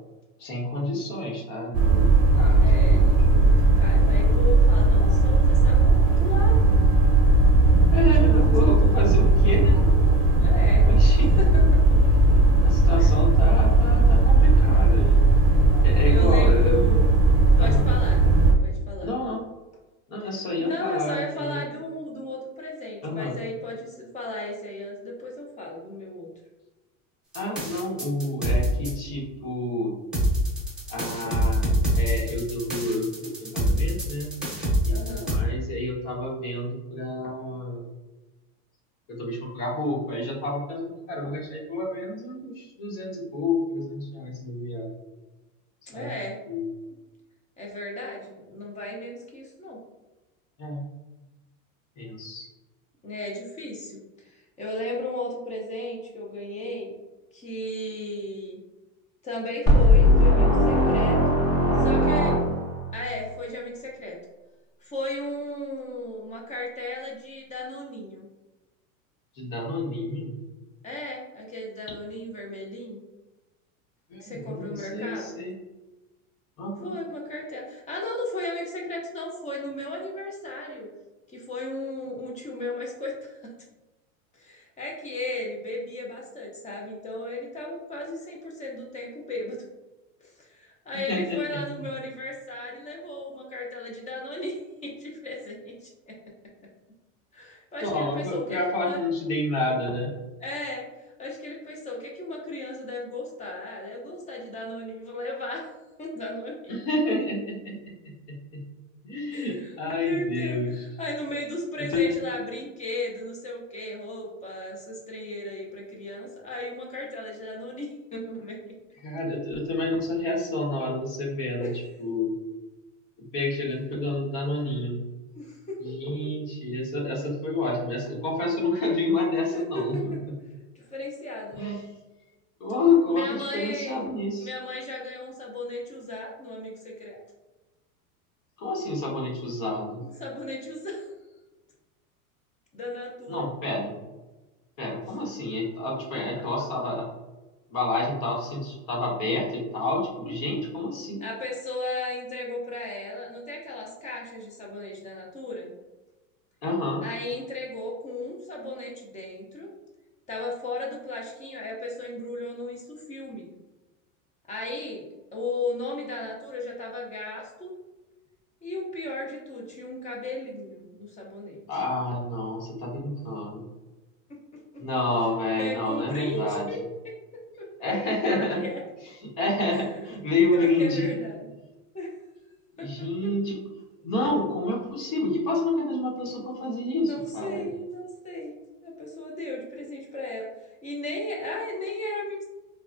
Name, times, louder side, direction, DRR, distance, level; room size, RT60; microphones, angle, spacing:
voice 1, 0.4-3.2 7.9-9.9 10.8-11.4 11.9-12.0 12.3-15.3 15.8-16.8 17.6-17.9 19.0-19.4 20.1-21.6 23.0-23.4 27.3-30.0 30.9-34.3 34.9-37.9 39.1-44.9 45.9-46.2 46.5-46.7 50.6-50.8 52.0-52.5 69.3-70.4 74.1-75.5 76.6-76.9 91.1-91.6 97.8-100.1 106.7-107.8 108.0-108.7 109.0-110.8 111.8-112.1 119.0-121.7 122.0-122.3 123.3-125.0 125.8-130.4 131.6-131.8 132.6-134.5 138.6-140.1 143.3-144.0 144.8-147.1 147.7-151.2 156.6-157.0 171.7-173.7 174.8-176.7 177.8-178.6 179.2-181.1 182.7-183.6 184.0-187.7, left 2 dB, 65° left, -2 dB, 1.1 m, -29 dB
sound 1, 1.7-18.5, right 2 dB, 40° right, 0.7 m, -17 dB
voice 2, 2.4-6.7 8.2-8.9 10.4-10.9 11.3-11.8 12.9-13.1 16.1-17.1 17.6-18.3 18.6-19.1 20.3-26.3 34.9-35.3 45.9-46.4 47.6-49.8 53.0-56.9 57.3-58.6 59.2-61.4 61.8-62.4 62.9-64.2 64.8-68.3 70.8-73.0 74.2-75.4 76.8-80.9 81.3-83.5 84.3-89.6 90.2-96.1 97.3-99.0 100.4-105.7 106.0-106.7 109.3-118.7 121.6-121.8 125.4-126.1 129.5-130.2 130.8-131.8 133.1-134.0 134.4-137.2 140.0-141.1 142.7-143.5 151.2-155.7 157.0-159.7 160.3-163.5 164.5-165.0 165.3-167.7 168.6-171.6 174.3-174.8 175.5-177.1 177.6-178.8 179.7-179.9 180.5-181.5 181.9-182.1 182.8-183.1 187.0-192.5, left 1 dB, 15° left, -2 dB, 0.5 m, -35 dB
sound 2, 27.3-28.9 30.1-35.4, equal, ahead, 0.8 m, -25 dB
sound 3, 59.7-62.9, left 1 dB, 40° left, 1.1 m, -19 dB
3.1 x 2.3 x 2.5 m, 1.1 s
supercardioid pair, 125°, 43 cm